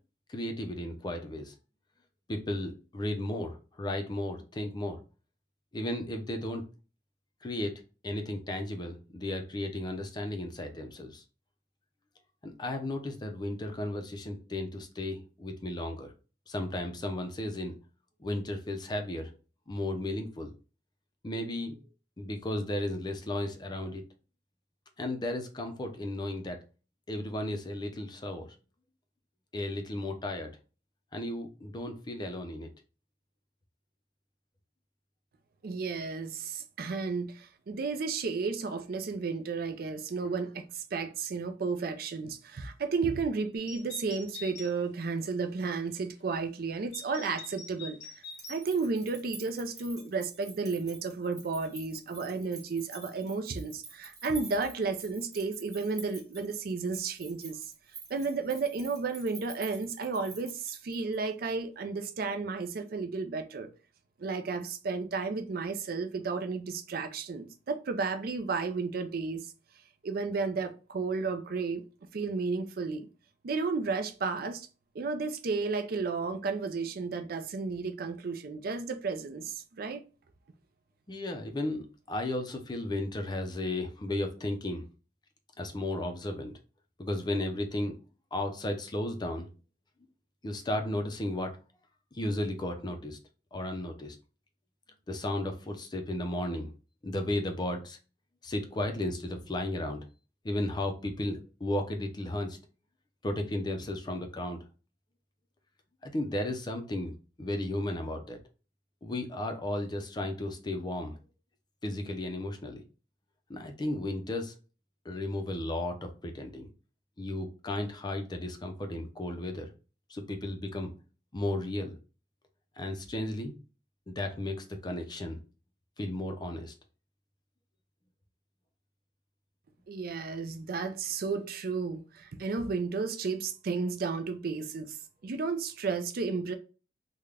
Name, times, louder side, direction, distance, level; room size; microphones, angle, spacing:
voice 1, 0.3-1.5 2.3-5.0 5.7-6.6 7.4-11.2 12.4-16.1 16.5-17.8 18.2-19.3 19.7-20.5 21.2-21.8 22.2-24.0 25.0-26.6 27.1-28.5 29.5-30.5 31.1-32.7 81.1-84.8 85.6-86.5 87.0-88.0 88.3-89.5 90.4-91.6 92.1-93.2 93.5-94.2 95.1-96.7 97.0-98.0 98.4-100.0 100.4-102.6 103.2-104.6 106.0-107.1 107.4-108.4 109.0-111.2 111.8-112.8 113.5-114.5 115.0-116.7 117.2-119.7 120.1-120.9 121.3-122.0 122.8-123.5 124.1-125.4 126.0-126.7, left 1 dB, 25° left, 0.5 m, -34 dB
voice 2, 35.6-48.0 48.5-57.7 58.1-63.7 64.2-69.5 70.0-71.8 72.1-73.1 73.4-74.7 74.9-80.0 129.9-135.0 135.2-136.6, right 4 dB, 55° right, 0.4 m, -33 dB
sound 1, 43.5-44.7 45.4-45.5 46.9-48.6, left 5 dB, 75° left, 0.6 m, -45 dB
sound 2, 48.2-61.3, right 4 dB, 20° right, 1.1 m, -49 dB
3.6 x 2.1 x 3.3 m
head